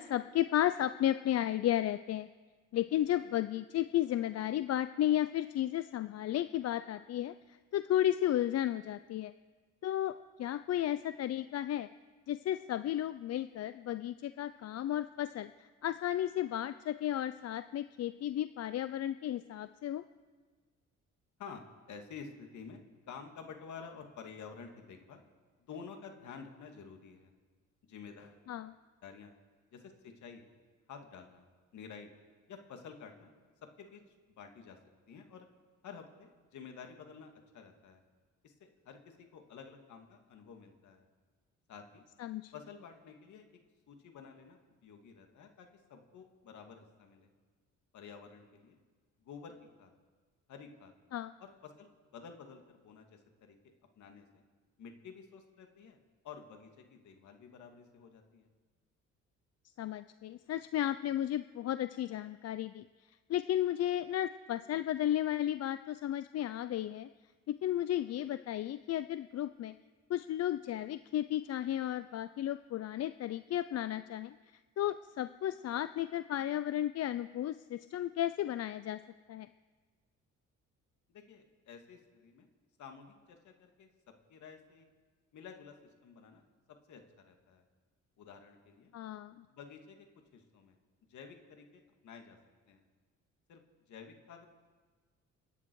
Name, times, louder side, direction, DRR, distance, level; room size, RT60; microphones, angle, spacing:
voice 1, 0.0-2.3 2.7-9.3 9.8-11.9 12.3-20.0 28.5-28.7 42.2-42.5 51.1-51.3 59.8-62.8 63.3-67.1 67.5-69.7 70.1-74.4 74.8-79.0 79.3-79.5 88.9-89.5, left 12 dB, 55° left, 12 dB, 0.5 m, -33 dB
voice 2, 21.9-22.8 23.1-25.2 25.7-27.3 27.8-28.4 29.0-29.3 29.7-30.4 30.9-31.4 31.7-32.1 32.5-33.3 33.8-34.8 35.1-35.5 35.8-38.0 38.4-41.1 41.7-42.0 42.5-43.6 43.9-47.3 47.9-48.8 49.2-49.9 50.5-50.9 51.4-53.6 54.0-54.4 54.8-56.0 56.2-58.5 81.1-82.5 82.8-83.9 84.3-84.9 85.3-87.6 88.2-88.9 89.5-90.1 90.3-90.8 91.1-92.4 92.7-92.8 93.5-93.6 93.9-94.5, left 6 dB, 70° left, 4 dB, 2.3 m, -51 dB
29.0 x 9.9 x 4.8 m, 1.4 s
cardioid pair, 90°, 30 cm